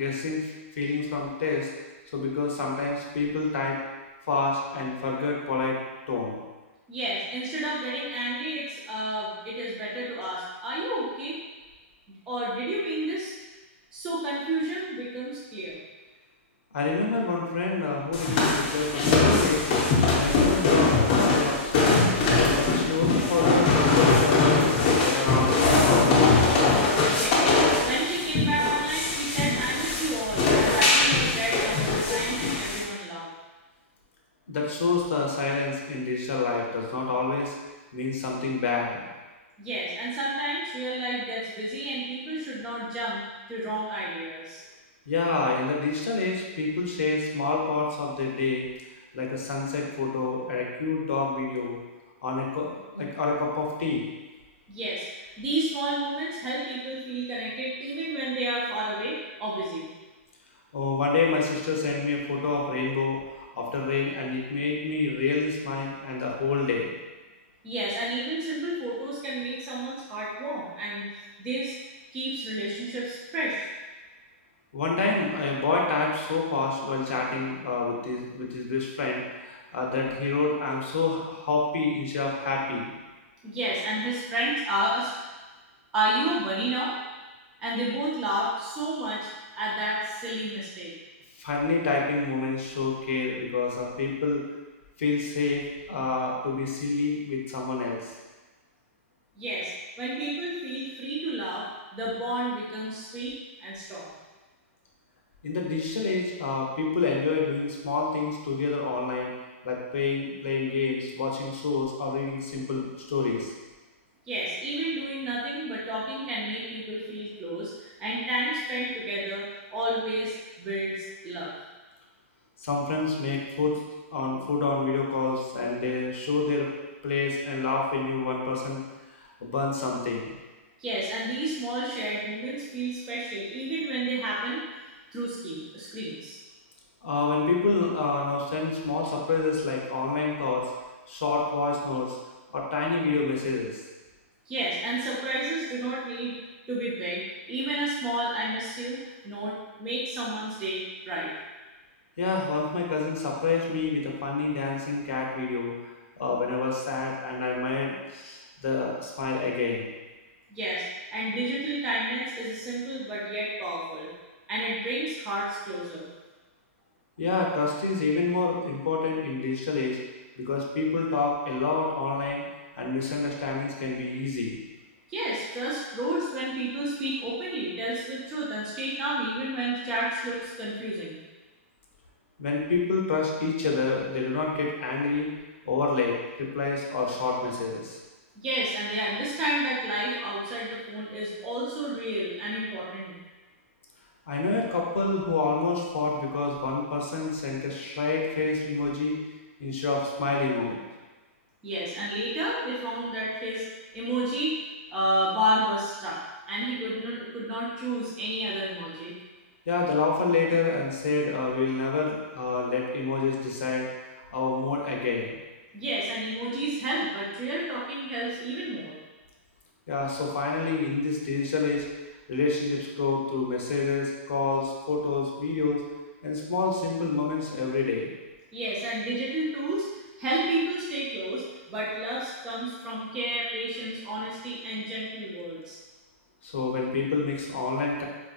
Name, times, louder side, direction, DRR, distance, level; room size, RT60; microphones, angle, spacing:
voice 1, 0.0-1.7 2.1-3.8 4.3-5.8 6.1-6.4 16.7-19.7 20.1-21.9 22.4-24.6 25.0-26.3 34.5-37.5 37.9-39.1 45.1-48.7 49.1-51.8 52.2-54.1 60.7-66.9 74.7-82.9 91.4-94.4 95.0-98.1 105.4-109.3 109.6-113.5 122.6-123.8 124.1-126.7 127.0-128.8 129.4-130.3 137.0-140.7 141.1-142.2 142.5-143.8 152.2-155.7 156.2-159.9 167.2-170.0 170.4-172.4 172.8-174.6 182.4-185.3 185.6-188.0 194.3-199.2 199.6-200.8 209.7-213.9 214.3-215.3 219.9-221.9 222.3-225.8 226.2-228.1 236.4-238.0, left 4 dB, 60° left, -1 dB, 0.8 m, -28 dB
voice 2, 6.9-11.4 12.3-13.3 13.9-15.8 27.0-33.3 39.6-43.2 43.5-44.6 54.7-55.1 55.4-59.9 67.6-71.7 72.1-73.7 83.4-85.1 85.9-86.9 87.6-89.3 89.6-90.9 99.4-99.7 100.0-101.6 101.9-103.3 103.6-104.1 114.3-121.5 130.8-134.6 135.1-136.4 144.5-146.4 146.7-149.0 149.2-151.3 160.5-164.1 164.5-166.1 175.1-181.2 188.4-193.2 201.6-203.6 203.9-204.6 204.9-206.2 206.5-209.1 215.7-219.0 228.5-229.8 230.2-235.8, right 1 dB, 10° right, -7 dB, 0.4 m, -31 dB
sound 1, 18.1-32.8, left 3 dB, 30° left, 0.6 m, -22 dB
4.4 x 2.6 x 2.4 m, 1.2 s
hypercardioid pair, 175°, 8 cm